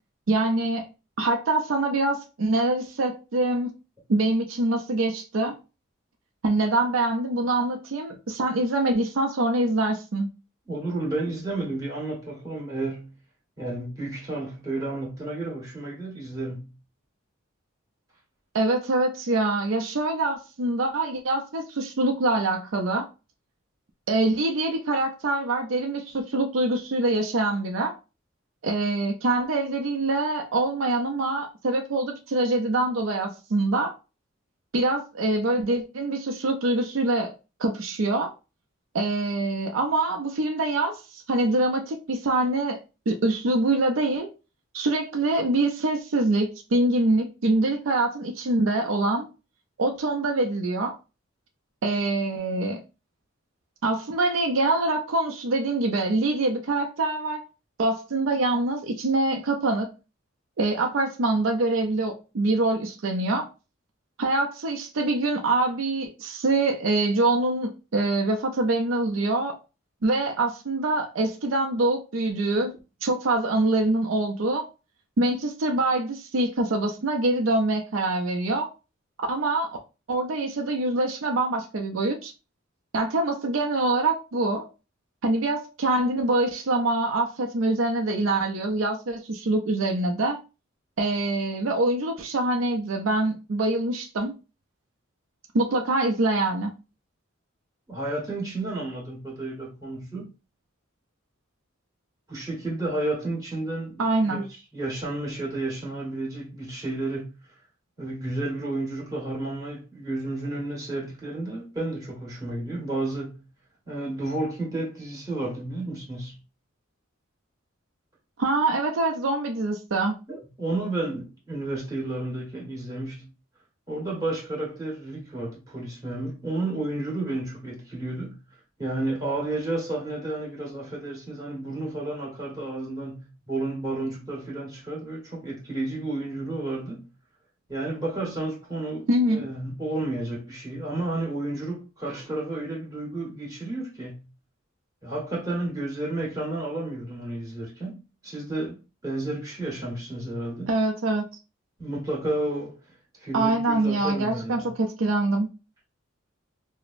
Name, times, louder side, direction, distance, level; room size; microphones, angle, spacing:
voice 1, 0.3-0.9 1.2-3.7 4.1-5.6 6.4-10.3 18.5-23.1 24.1-27.9 28.6-33.9 34.7-37.3 37.6-38.3 38.9-42.8 43.1-44.3 44.7-49.3 49.8-50.9 51.8-52.8 53.8-57.5 57.8-59.9 60.6-63.5 64.2-69.6 70.0-74.7 75.2-78.7 79.3-79.7 80.1-82.3 82.9-84.7 85.2-90.4 91.0-94.3 95.5-96.7 104.0-104.5 118.4-120.2 139.1-139.5 150.7-151.3 153.3-155.5, right 2 dB, 70° right, 0.5 m, -24 dB
voice 2, 10.7-13.1 13.6-16.7 97.9-100.3 102.3-107.3 108.0-113.4 113.8-116.4 120.3-123.3 123.9-128.4 128.8-137.1 137.7-144.3 145.0-150.7 151.8-152.8 153.2-154.7, right 2 dB, 20° right, 1.5 m, -31 dB
4.9 x 2.0 x 2.5 m
head